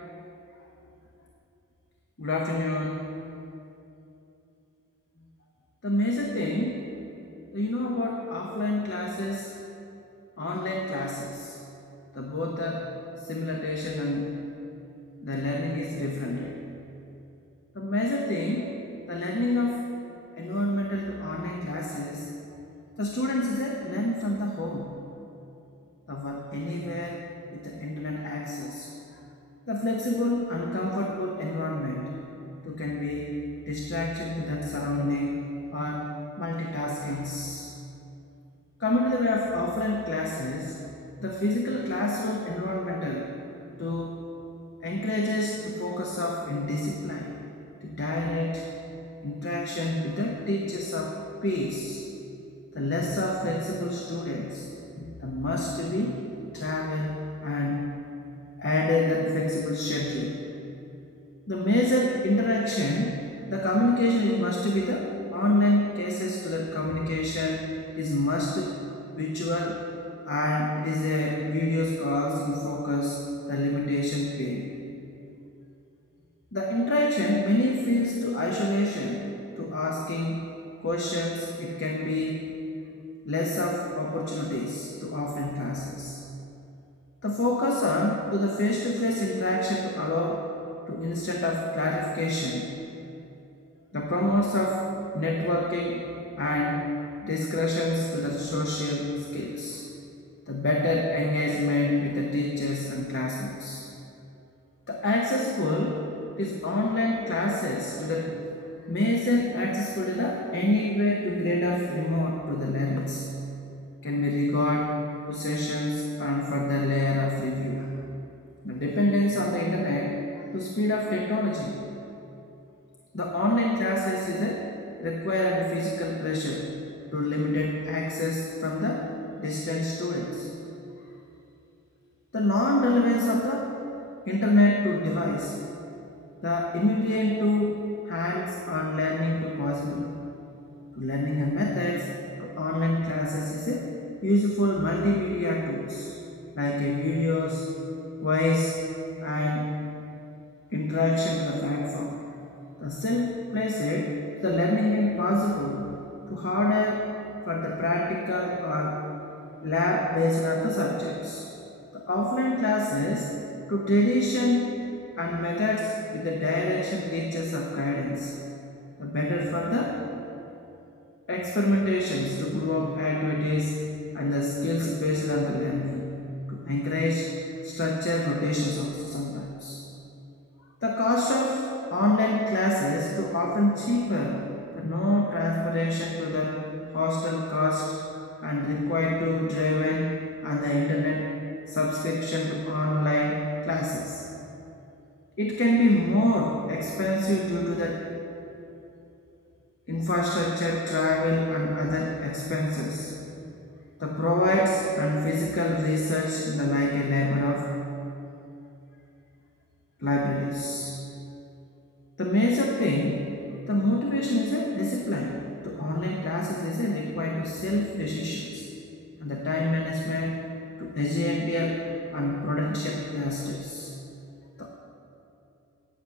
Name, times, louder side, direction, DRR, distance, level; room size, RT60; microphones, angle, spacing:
voice 1, 2.2-3.1 5.8-6.9 7.5-9.5 10.4-11.6 12.1-12.9 13.2-14.4 15.2-16.6 17.7-18.7 19.1-19.8 20.3-22.3 23.0-25.0 26.1-27.2 27.5-28.9 29.7-32.2 32.6-33.4 33.7-35.4 35.7-36.1 36.4-37.7 38.8-40.8 41.2-43.3 43.8-44.2 44.8-47.3 47.8-48.7 49.2-52.0 52.7-54.7 55.0-56.2 56.5-57.2 57.4-57.9 58.6-60.4 61.5-63.2 63.5-67.7 67.9-68.7 69.2-69.8 70.3-73.2 73.5-74.7 76.5-79.3 79.6-80.5 80.8-82.4 83.2-86.2 87.2-90.5 90.9-92.7 93.9-94.8 95.1-96.1 96.4-96.9 97.2-99.8 100.5-103.8 104.9-106.0 106.4-108.4 108.9-113.3 114.0-114.9 115.3-117.9 118.6-121.8 123.1-124.6 125.0-126.8 127.1-129.1 129.4-130.5 132.3-133.7 134.3-135.6 136.4-140.1 140.9-142.1 142.4-143.9 144.2-146.1 146.6-147.6 148.2-148.8 149.2-149.7 150.7-152.2 152.8-154.1 154.4-155.9 156.3-157.0 157.5-159.0 159.6-161.5 161.9-163.3 163.7-164.8 165.2-168.3 169.0-170.0 171.3-173.8 174.1-176.2 176.5-177.3 177.6-179.8 180.8-181.6 181.9-186.6 186.9-188.0 188.4-190.2 190.4-191.3 191.7-194.2 195.4-198.0 199.9-203.1 204.0-207.7 210.0-211.0 212.2-213.3 213.7-218.7 219.2-220.4 220.8-221.8 222.1-223.9 224.6-224.7, left 1 dB, 50° left, 0 dB, 0.8 m, -27 dB
9.5 x 7.5 x 7.0 m, 2.8 s
head